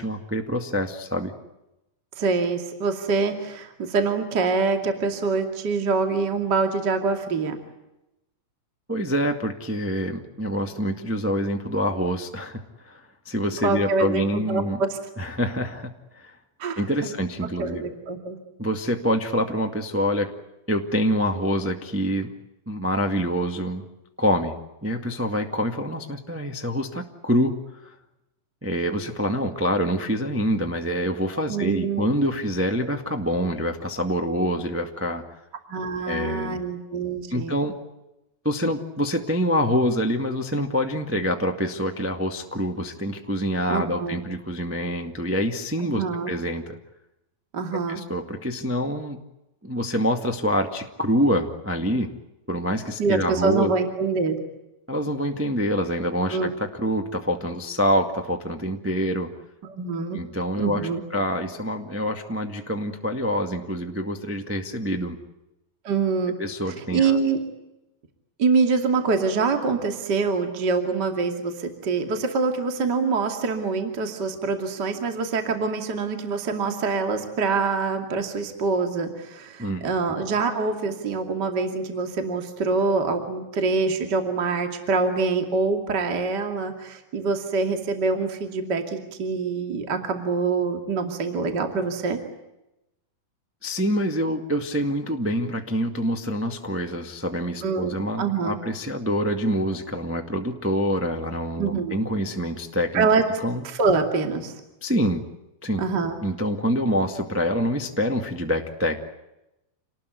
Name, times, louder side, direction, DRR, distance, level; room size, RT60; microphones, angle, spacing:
voice 1, 0.0-1.3 8.9-14.8 15.2-16.3 16.8-17.8 18.6-20.3 20.7-22.3 22.7-23.8 24.2-24.5 24.8-27.5 28.6-35.4 36.0-36.6 37.3-37.7 38.4-46.8 47.9-49.2 49.6-52.1 52.5-53.7 54.9-59.3 60.1-65.2 66.4-67.2 79.6-79.9 93.6-103.1 103.4-103.6 104.8-105.2 105.6-105.8 106.2-109.0, equal, 10° right, 4 dB, 0.6 m, -26 dB
voice 2, 2.2-7.6 13.6-14.6 14.9-15.0 16.6-17.1 17.6-18.4 31.5-32.1 35.7-37.5 43.7-44.2 45.9-46.3 47.5-48.0 53.0-54.4 56.3-56.5 59.7-60.2 60.6-61.0 65.8-66.3 66.8-67.4 68.4-92.2 97.6-98.6 101.6-101.9 102.9-103.2 103.6-104.5 105.8-106.1, right 4 dB, 30° right, 5 dB, 2.7 m, -25 dB
29.0 x 19.5 x 9.4 m, 0.93 s
omnidirectional pair, 4.2 m